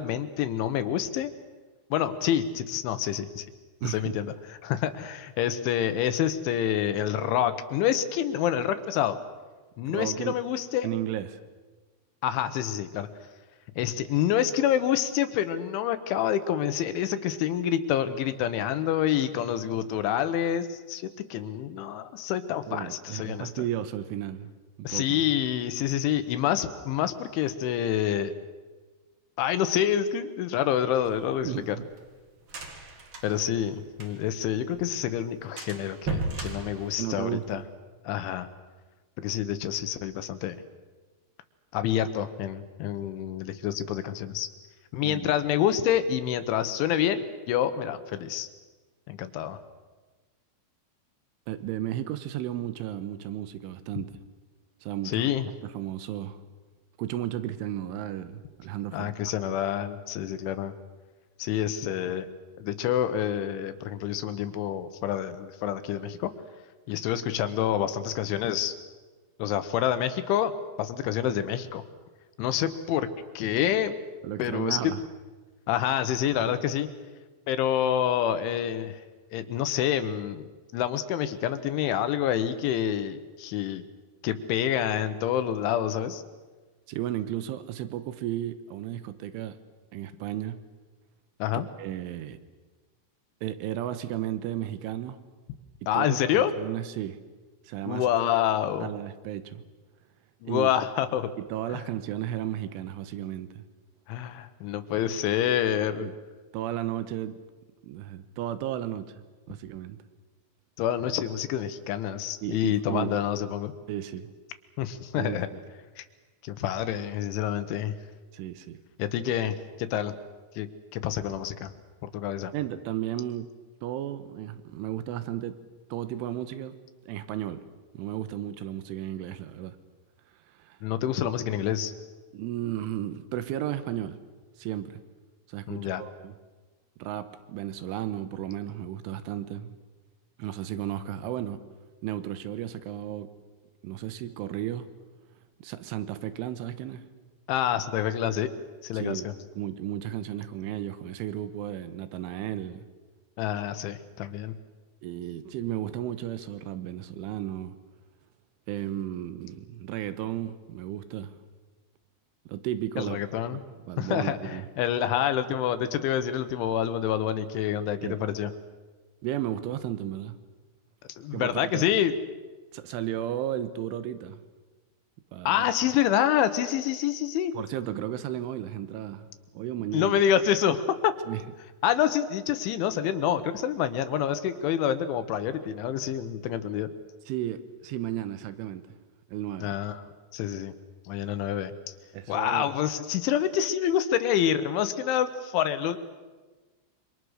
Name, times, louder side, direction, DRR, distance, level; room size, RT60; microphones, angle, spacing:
voice 1, 0.0-1.3 1.9-3.5 3.8-4.3 4.6-9.2 9.8-10.9 12.2-13.1 13.8-23.5 24.8-28.3 29.4-31.8 33.2-37.6 38.0-38.5 39.2-40.6 41.7-44.5 44.9-48.5 49.1-49.6 55.1-55.5 58.9-60.7 61.4-62.3 62.6-66.3 66.9-68.7 69.4-70.5 70.8-71.8 72.4-73.1 73.3-73.9 74.4-74.9 75.7-76.9 77.5-79.0 79.3-80.5 80.7-83.8 84.2-86.2 91.4-91.7 95.9-96.5 97.9-98.9 100.4-101.3 101.7-101.8 104.1-106.1 110.8-113.7 114.8-115.5 116.0-116.1 116.4-117.9 119.0-120.1 120.6-120.7 120.9-121.7 122.0-122.5 130.8-131.9 135.7-136.0 147.5-148.5 148.8-149.2 153.4-154.5 163.0-163.6 164.0-168.5 171.2-172.1 175.5-177.5 179.9-181.1 181.8-186.9 189.6-190.0 190.3-190.7 191.1-191.9 192.3-196.0, left 10 dB, 75° left, 11 dB, 3.3 m, -27 dB
voice 2, 3.8-4.1 9.9-10.4 10.8-11.4 22.7-24.5 24.8-25.4 31.4-31.9 37.0-37.6 45.0-45.3 51.5-54.1 54.8-55.2 55.6-56.4 57.0-59.6 74.2-75.0 76.3-76.5 86.9-89.6 89.9-90.6 91.8-92.4 93.4-95.2 95.9-97.2 97.7-98.1 98.8-99.6 100.5-100.7 101.4-103.6 106.0-106.1 106.5-107.4 107.8-109.2 109.5-110.0 112.4-113.2 113.9-114.3 115.2-115.6 118.3-118.8 122.5-123.5 123.8-125.6 125.9-126.8 127.1-127.6 127.9-129.8 130.6-130.8 132.3-134.2 134.6-135.0 135.5-136.4 137.0-139.7 140.4-141.6 142.0-143.3 143.8-144.9 145.6-147.1 148.9-149.3 149.6-152.9 155.0-157.8 158.7-161.4 162.5-163.2 163.5-164.7 168.0-168.2 169.2-170.4 171.3-171.9 172.7-174.4 175.3-175.7 177.6-179.3 179.6-180.1 181.3-181.4 187.3-188.9 189.3-189.7 192.1-192.7, right 12 dB, 75° right, 12 dB, 3.5 m, -34 dB
sound 1, 31.0-34.5 34.7-34.8 35.1-35.3 35.6-37.6, right 3 dB, 55° right, 1.3 m, -36 dB
27.5 x 25.0 x 6.5 m, 1.3 s
omnidirectional pair, 5.9 m